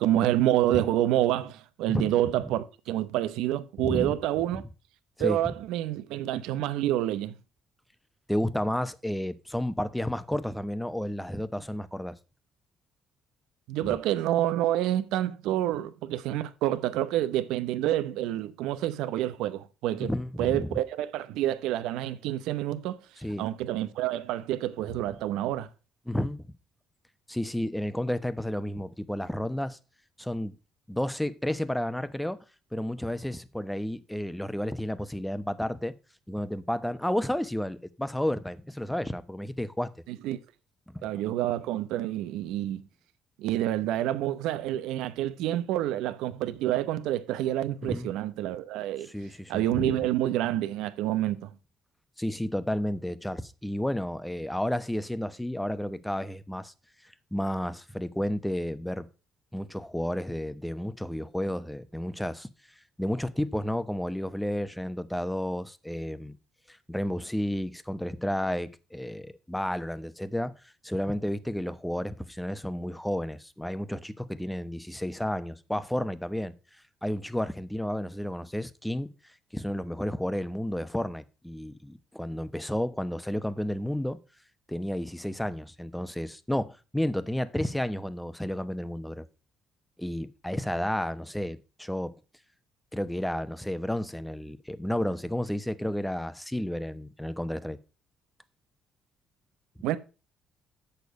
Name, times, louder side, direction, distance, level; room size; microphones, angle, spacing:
voice 1, 0.0-4.6 5.2-7.4 13.7-20.1 20.4-23.0 23.4-25.7 40.1-40.4 41.0-42.8 43.4-49.1 49.5-51.5 99.8-100.0, right 13 dB, 80° right, 0.8 m, -28 dB
voice 2, 3.8-4.2 5.2-5.4 8.3-12.1 13.9-14.0 20.0-20.8 23.2-23.5 26.1-26.5 27.3-29.8 30.2-30.6 30.9-32.4 32.7-35.9 36.3-39.9 40.9-41.2 47.8-48.1 49.0-50.0 52.2-56.7 57.3-59.1 59.5-62.5 63.0-66.4 66.7-70.5 70.8-76.5 77.0-79.1 79.5-84.2 84.7-89.3 90.0-92.1 92.9-97.8, left 1 dB, 5° left, 1.0 m, -31 dB
8.0 x 6.8 x 5.3 m
supercardioid pair, 60°, 0 cm